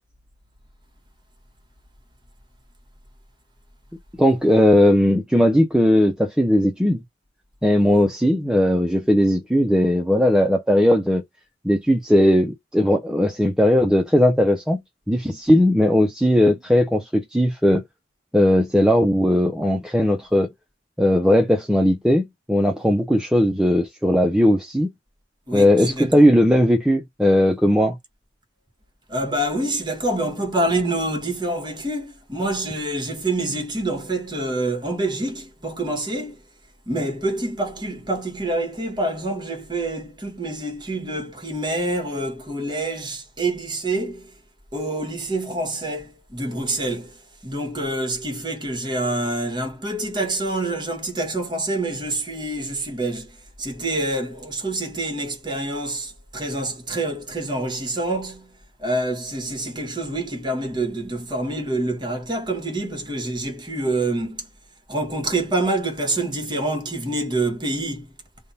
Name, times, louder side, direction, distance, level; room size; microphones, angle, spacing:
voice 1, 4.2-7.0 7.6-11.2 11.6-14.8 15.1-17.8 18.3-20.5 21.0-24.9 25.5-28.0, equal, 5° right, 0.5 m, -18 dB
voice 2, 25.5-26.2 29.1-36.4 36.9-44.4 44.7-53.3 53.6-58.5 58.8-64.5 64.9-68.2, right 2 dB, 25° right, 1.4 m, -26 dB
3.5 x 2.3 x 4.0 m
head